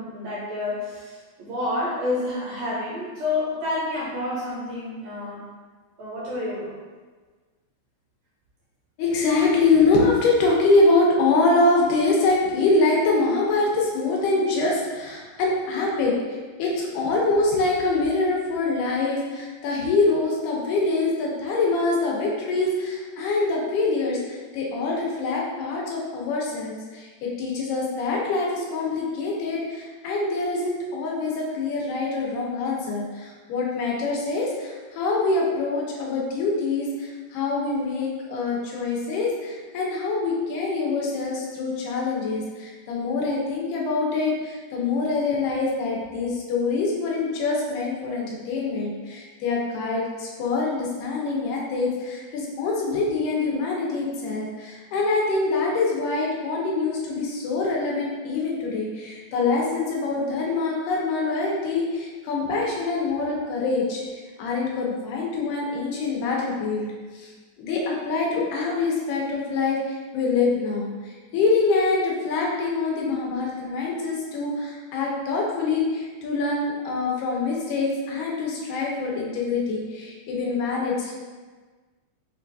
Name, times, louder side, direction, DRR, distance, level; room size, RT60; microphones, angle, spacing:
voice 1, 0.0-5.4 6.0-6.7, left 2 dB, 75° right, -6 dB, 1.6 m, -29 dB
voice 2, 9.0-66.9 67.1-67.3 67.6-81.1, left 3 dB, 90° left, -3 dB, 2.3 m, -24 dB
6.0 x 2.3 x 2.6 m, 1.4 s
omnidirectional pair, 3.5 m